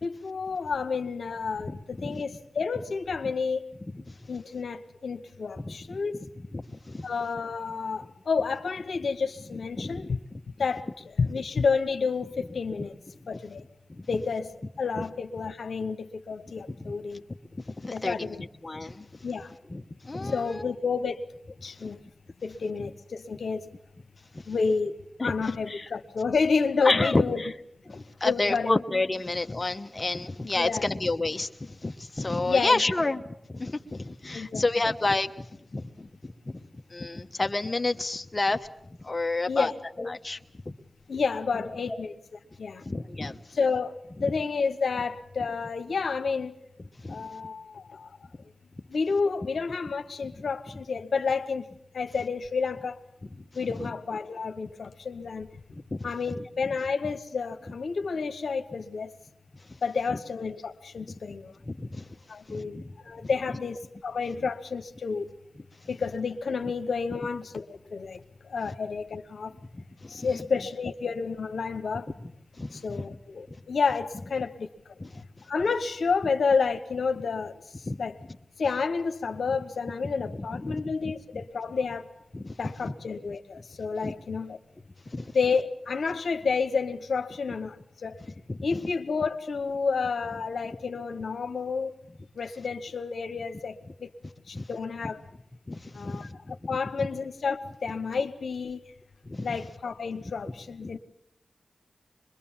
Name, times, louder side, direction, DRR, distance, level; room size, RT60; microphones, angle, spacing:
voice 1, 0.0-3.6 4.3-6.2 7.0-10.2 10.6-12.9 13.3-13.6 14.1-14.5 14.8-17.2 17.9-18.4 19.2-19.5 20.3-21.2 21.6-22.0 22.4-23.7 24.5-27.4 27.9-28.8 30.5-30.9 32.5-32.8 34.3-34.7 39.5-39.7 41.1-42.1 42.6-42.8 43.5-46.5 47.1-48.2 48.9-51.6 51.9-53.0 53.5-55.5 56.0-59.1 59.8-61.6 62.3-65.3 65.9-69.5 70.1-72.1 72.7-74.7 75.5-78.2 78.6-82.1 82.6-84.6 85.3-88.2 88.6-91.9 92.3-94.1 94.5-95.2 95.9-96.3 96.7-98.8 99.4-101.0, left 5 dB, 90° left, 7 dB, 1.1 m, -30 dB
voice 2, 1.7-2.2 3.9-4.3 5.6-6.0 6.5-7.1 9.5-10.4 12.4-12.5 12.8-12.9 13.9-14.1 15.0-15.1 16.8-16.9 17.7-19.1 19.7-20.7 21.8-21.9 24.3-24.4 25.2-25.3 25.7-25.9 26.8-27.5 27.9-35.5 35.7-38.7 39.0-39.7 40.0-40.4 40.6-40.7 41.9-42.0 42.8-43.4 44.2-44.3 47.0-47.3 53.2-53.3 53.6-53.7 55.7-56.1 61.7-62.0 62.5-62.9 68.7-68.8 69.7-70.5 72.6-73.0 75.0-75.2 77.9-78.0 79.5-79.6 80.0-80.1 80.4-81.1 82.3-82.5 82.8-82.9 84.0-84.1 85.1-85.3 88.5-88.9 94.5-94.7 95.7-96.6 97.0-97.1 99.2-99.6, left 2 dB, 40° left, 7 dB, 1.2 m, -31 dB
25.0 x 22.0 x 7.3 m, 0.74 s
cardioid pair, 50°, 0 cm